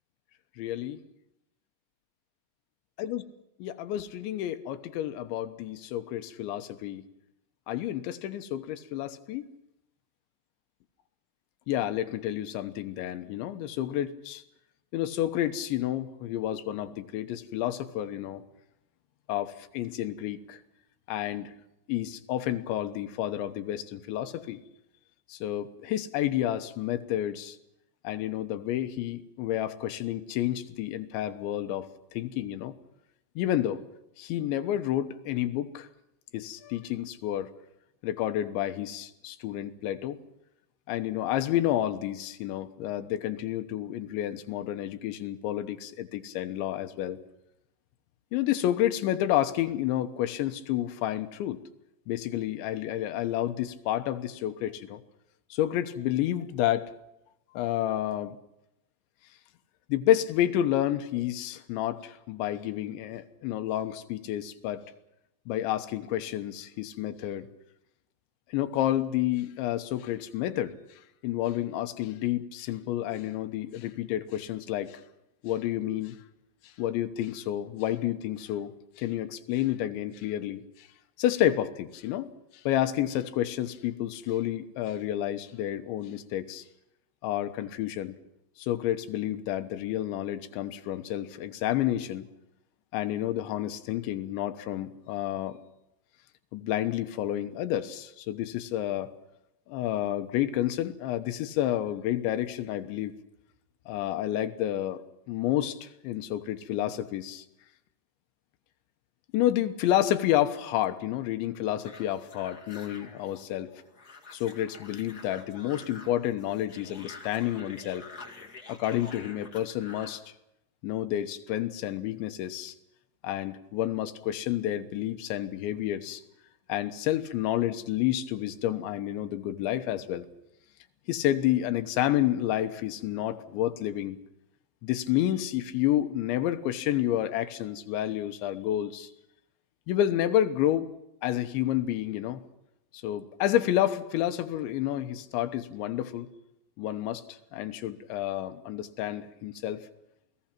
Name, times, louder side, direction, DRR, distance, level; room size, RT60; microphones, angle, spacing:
voice 1, 0.6-1.0 3.0-3.2 3.6-7.0 7.7-9.5 11.7-14.4 14.9-18.4 19.3-20.6 21.1-21.5 21.9-24.6 25.3-27.6 28.0-32.7 33.4-33.8 34.2-35.9 36.3-37.5 38.0-40.2 40.9-47.2 48.3-51.6 52.1-55.0 55.5-56.9 57.5-58.4 59.9-64.8 65.5-67.5 68.5-70.8 71.2-75.0 75.4-76.2 76.8-80.9 81.2-82.3 82.6-86.6 87.2-88.2 88.6-92.3 92.9-95.6 96.5-99.1 99.7-103.1 103.9-107.5 109.3-113.7 114.3-118.1 118.7-120.2 120.8-122.7 123.2-126.2 126.7-130.3 131.1-134.2 134.8-139.1 139.9-140.9 141.2-142.4 142.9-146.3 146.8-149.9, left 12 dB, 80° left, 9 dB, 3.4 m, -30 dB
sound 1, 111.8-120.2, left 4 dB, 35° left, 1.6 m, -48 dB
29.5 x 19.0 x 6.0 m, 0.84 s
omnidirectional pair, 5.2 m